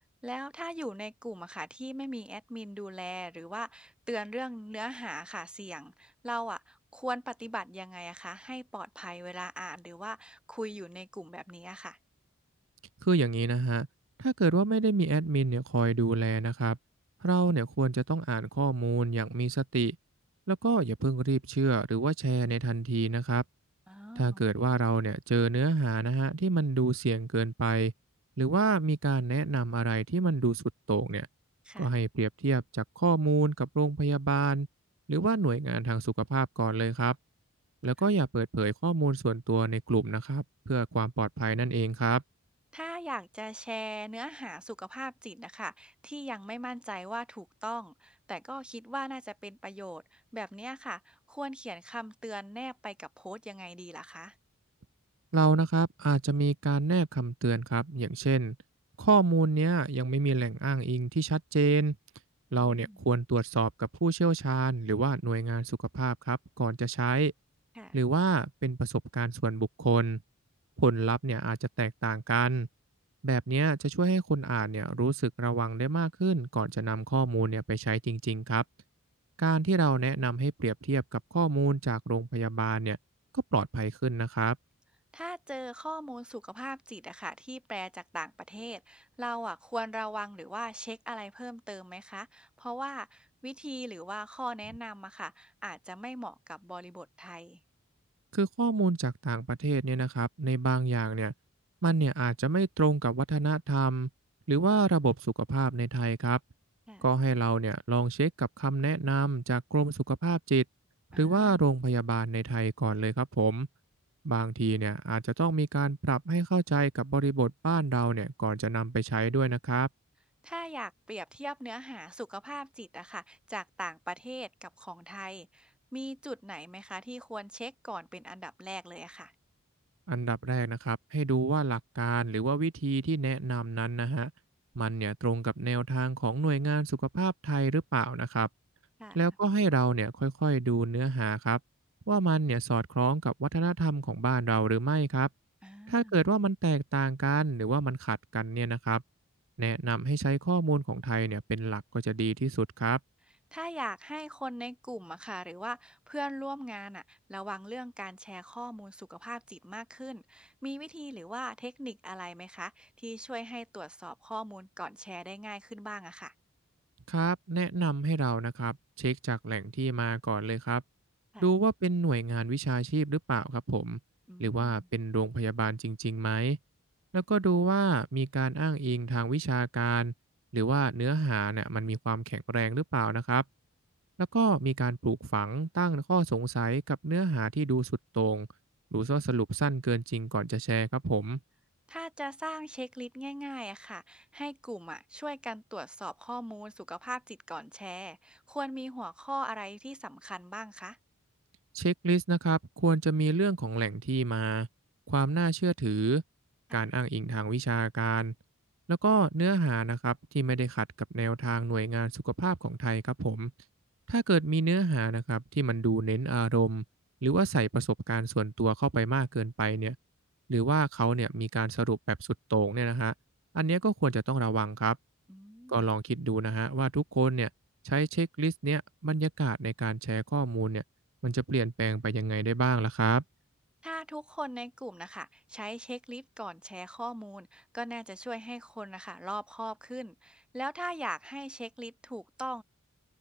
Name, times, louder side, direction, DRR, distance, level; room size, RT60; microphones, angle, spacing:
voice 1, 0.2-12.0 23.9-24.4 31.6-31.9 42.7-54.3 62.5-63.0 67.7-68.0 85.1-97.6 106.9-107.0 111.1-111.6 120.4-129.3 139.0-139.2 145.6-146.1 153.5-166.3 171.3-171.4 174.3-174.9 191.9-201.0 206.7-206.8 225.3-225.9 233.8-242.6, right 1 dB, 5° right, 3.4 m, -40 dB
voice 2, 13.0-13.9 14.2-16.8 17.2-20.0 20.5-23.4 24.2-27.9 28.4-31.3 31.8-34.7 35.1-37.2 37.8-42.2 55.3-58.6 59.0-61.9 62.5-67.3 67.9-70.2 70.8-72.7 73.2-78.6 79.4-83.0 83.3-84.6 98.3-101.3 101.8-104.1 104.5-106.4 107.0-110.6 111.2-113.7 114.2-119.9 130.1-134.3 134.8-138.5 139.1-141.6 142.1-145.3 145.9-149.0 149.6-153.0 167.1-170.8 171.4-174.0 174.4-176.6 177.1-180.1 180.5-183.4 184.2-188.5 188.9-191.4 201.7-204.7 205.1-206.2 206.7-208.3 208.9-210.9 211.1-213.5 214.1-216.8 217.2-220.0 220.5-223.1 223.5-225.0 225.7-227.5 227.8-230.8 231.2-233.2, right 4 dB, 65° right, 0.8 m, -28 dB
open air
head